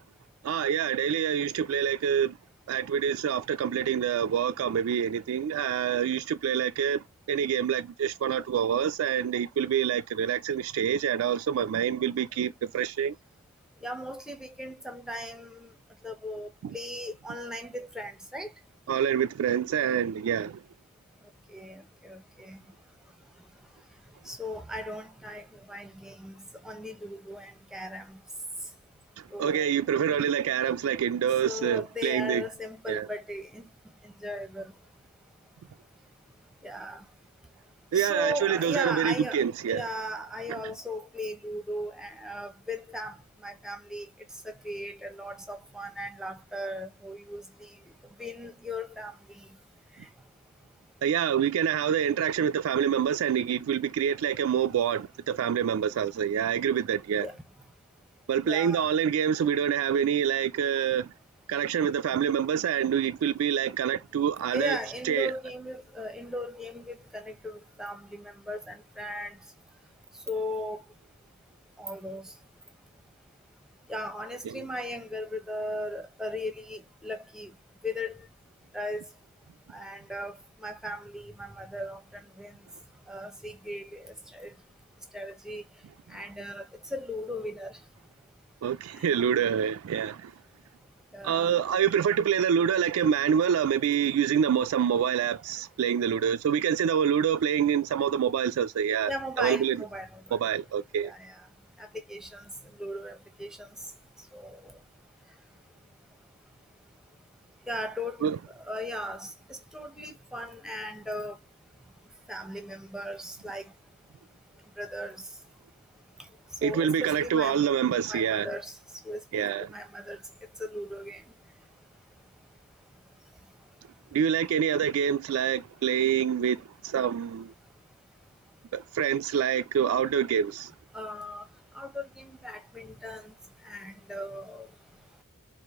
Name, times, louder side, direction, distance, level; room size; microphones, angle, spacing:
voice 1, 0.4-2.4 2.7-13.2 16.6-16.7 18.9-20.6 29.2-32.4 32.9-33.1 37.9-39.8 51.0-57.3 58.3-61.1 61.5-64.8 65.0-65.3 74.4-74.6 88.6-90.3 91.2-99.8 100.3-101.1 108.2-108.4 116.6-118.5 119.3-119.7 124.1-127.5 128.7-130.7, right 8 dB, 80° right, 0.3 m, -26 dB
voice 2, 13.8-15.7 16.0-18.5 21.5-22.6 24.3-26.3 26.6-28.2 29.3-29.8 31.4-33.6 34.2-34.7 36.6-37.0 37.9-43.2 43.4-44.1 44.4-47.7 48.2-49.1 50.0-50.1 57.2-57.4 58.4-58.9 64.5-69.4 70.3-70.8 71.8-72.3 73.9-77.5 77.8-78.3 78.7-79.0 79.7-82.0 82.4-82.5 83.1-84.5 85.1-85.6 86.1-86.6 86.9-87.7 88.9-89.1 91.1-91.5 99.1-100.4 101.0-101.4 101.8-102.4 102.8-103.6 104.3-104.7 107.7-108.3 108.6-111.4 112.3-113.7 114.8-115.2 116.6-117.6 118.1-118.7 119.0-120.2 120.6-121.2 130.9-131.5 131.7-133.3 133.6-134.7, equal, 5° right, 0.6 m, -37 dB
4.8 x 2.5 x 3.5 m
head